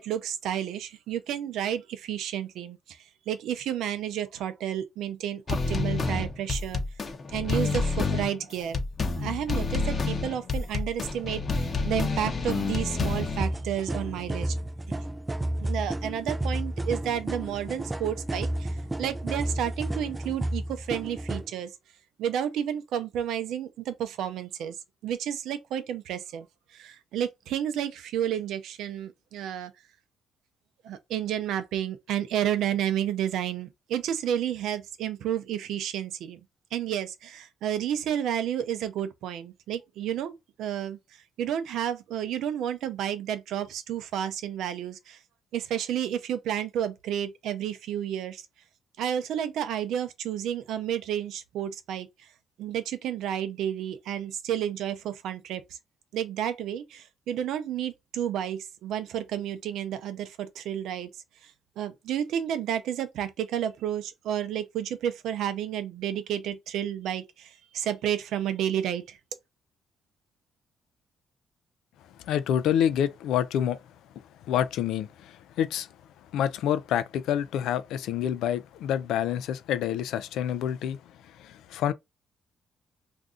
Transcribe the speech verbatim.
looks stylish, you can ride efficiently. Like if you manage your throttle, maintain optimal tire pressure, and use the fo- right gear. I have noticed that people often underestimate the impact of these small factors on mileage. The another point is that the modern sports bike, like they are starting to include eco-friendly features without even compromising the performances, which is like quite impressive. Like things like fuel injection, uh, uh, engine mapping, and aerodynamic design, it just really helps improve efficiency. And yes, uh, resale value is a good point. Like you know uh, you don't have uh, you don't want a bike that drops too fast in values, especially if you plan to upgrade every few years. I also like the idea of choosing a mid-range sports bike that you can ride daily and still enjoy for fun trips. Like that way, you do not need two bikes, one for commuting and the other for thrill rides. Uh, do you think that that is a practical approach, or like would you prefer having a dedicated thrill bike separate from a daily ride? I totally get what you mo- what you mean. It's much more practical to have a single bike that balances a daily sustainability, fun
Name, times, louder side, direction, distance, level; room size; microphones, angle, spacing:
voice 1, 0.0-6.8 7.3-8.8 9.2-14.6 15.0-15.1 15.6-21.7 22.2-24.8 25.0-29.7 30.8-36.4 36.7-45.2 45.5-48.4 49.0-52.3 52.6-55.8 56.1-61.1 61.4-69.2, right 10 dB, 80° right, 0.5 m, -31 dB
sound 1, 5.5-13.4, left 3 dB, 40° left, 0.7 m, -28 dB
sound 2, 13.4-21.5, right 1 dB, 15° right, 0.3 m, -32 dB
voice 2, 72.2-73.8 74.5-75.9 76.3-81.0 81.4-81.9, left 10 dB, 85° left, 0.3 m, -27 dB
2.6 x 2.4 x 3.6 m
cardioid pair, 90°, 0 cm